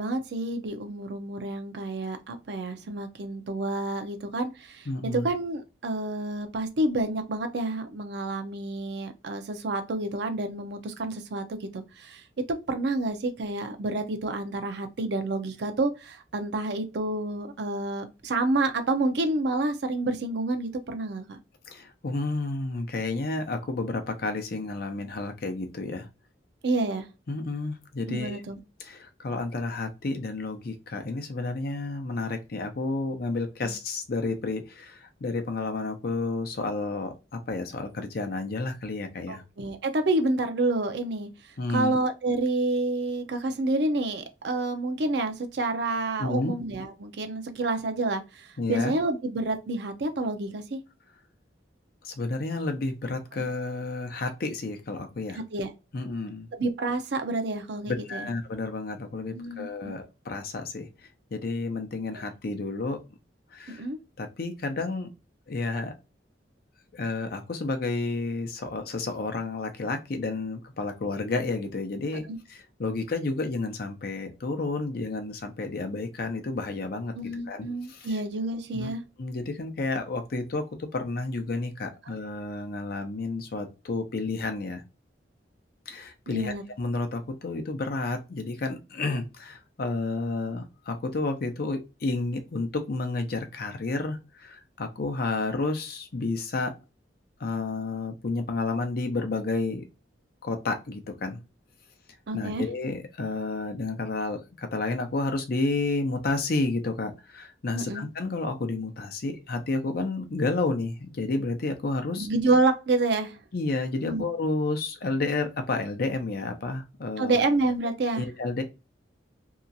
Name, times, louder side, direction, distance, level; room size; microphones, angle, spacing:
voice 1, 0.0-12.2 12.7-21.4 26.6-27.1 28.1-28.6 33.6-33.7 39.3-41.3 41.7-50.8 55.3-55.7 56.6-58.3 59.3-59.9 62.1-62.2 63.8-64.0 72.3-72.4 77.1-79.0 86.3-86.6 102.3-102.6 107.7-108.0 112.1-113.4 114.0-114.3 117.2-118.2, right 2 dB, 65° right, 0.6 m, -28 dB
voice 2, 4.9-5.3 21.7-26.1 27.3-28.4 28.8-39.4 41.6-41.9 46.2-46.5 48.6-48.9 52.0-55.4 55.9-56.5 57.9-60.9 61.3-63.0 63.5-63.8 64.2-65.1 65.5-65.9 66.9-78.1 78.7-78.9 79.2-84.8 85.9-96.7 97.4-99.8 100.4-101.4 102.3-112.3 113.5-117.4 118.2-118.6, left 3 dB, 55° left, 0.6 m, -31 dB
2.8 x 2.4 x 2.6 m
head